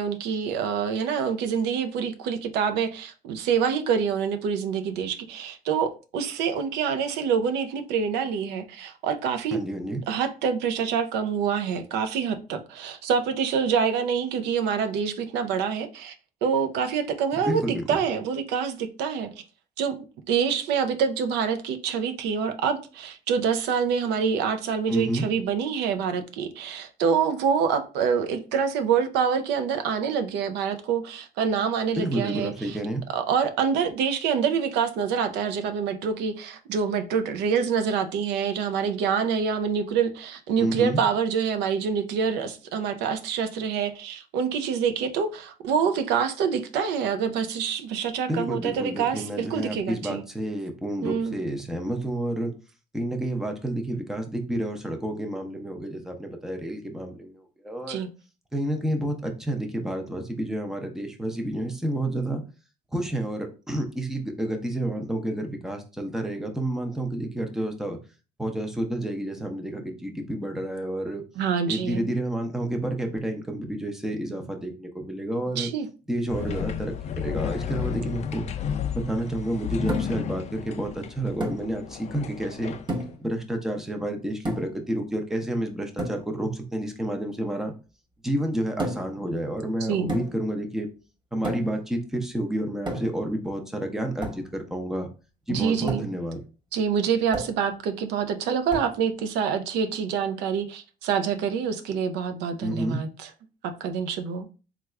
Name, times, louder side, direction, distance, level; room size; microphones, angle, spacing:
voice 1, 0.0-9.6 10.1-16.1 16.4-19.3 19.8-20.0 20.3-32.7 33.1-50.2 51.0-51.4 57.9-58.1 71.4-72.1 75.6-75.9 89.9-90.1 95.5-96.1 96.7-103.1 103.6-104.5, right 6 dB, 85° right, 0.5 m, -26 dB
voice 2, 9.5-10.0 17.4-18.0 24.9-25.3 32.0-33.1 40.6-41.0 48.3-52.5 52.9-58.1 58.5-62.4 62.9-68.0 68.4-71.2 71.7-75.7 76.1-78.5 78.9-82.7 83.2-87.7 88.2-90.9 91.3-95.1 95.5-96.4 102.6-103.0, right 1 dB, 5° right, 0.6 m, -30 dB
sound 1, 76.3-83.1, left 8 dB, 40° left, 0.4 m, -33 dB
sound 2, 79.9-80.3 81.4-81.7 82.9-83.3 84.5-84.8 86.0-86.3 88.8-89.2 90.1-90.5 91.4-91.8 92.9-93.3 94.2-94.5 95.9-96.1 97.3-97.7 98.7-99.0, right 1 dB, 25° right, 0.9 m, -32 dB
3.4 x 2.3 x 3.1 m
cardioid pair, 110°, 17 cm